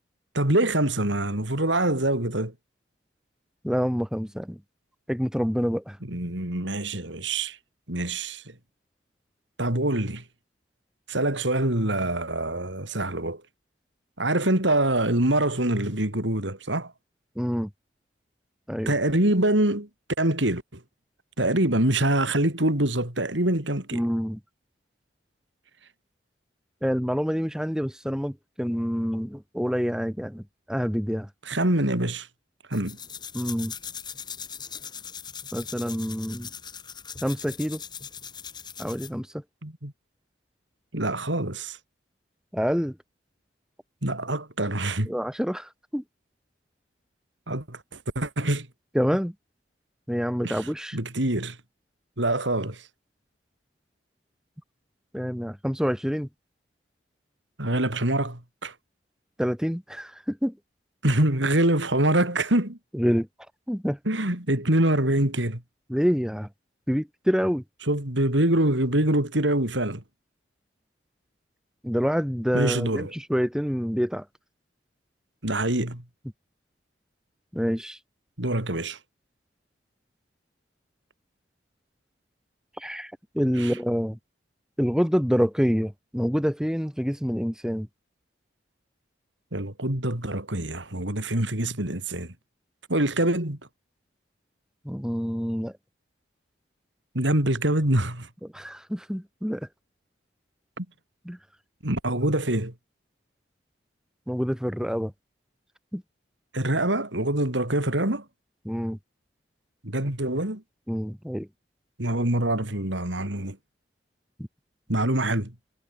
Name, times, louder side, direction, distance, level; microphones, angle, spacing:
voice 1, 0.3-2.5 6.1-7.6 7.9-8.4 9.6-10.2 11.1-13.4 14.2-16.9 18.9-19.9 20.2-20.8 21.4-24.0 31.5-32.3 32.7-33.0 39.6-39.9 40.9-41.8 44.0-45.1 47.5-47.8 48.1-48.7 50.4-50.6 50.9-51.6 52.2-52.8 57.6-58.7 61.0-62.8 64.1-65.6 67.9-70.0 72.5-73.1 75.4-76.0 78.4-79.0 83.6-83.7 89.5-92.3 92.9-93.6 97.1-98.3 100.8-100.9 101.8-102.7 106.5-108.2 109.8-110.6 112.0-113.6 114.9-115.5, right 1 dB, 75° right, 4.4 m, -25 dB
voice 2, 3.6-4.6 5.1-6.0 17.4-17.7 18.7-18.9 23.9-24.4 26.8-31.3 33.3-33.7 35.5-36.5 37.2-37.8 38.8-39.4 42.5-43.0 45.1-46.0 48.9-49.3 50.1-51.0 55.1-56.3 59.4-60.6 62.9-63.3 63.7-64.0 65.9-66.5 66.9-67.6 71.8-74.3 77.5-78.0 82.8-84.2 84.8-87.9 94.9-95.7 98.4-99.7 101.3-101.4 104.3-105.1 105.9-106.0 108.7-109.0 110.9-111.5 114.4-114.5, equal, 5° right, 3.6 m, -27 dB
sound 1, 32.7-39.2, left 7 dB, 25° left, 4.5 m, -40 dB
head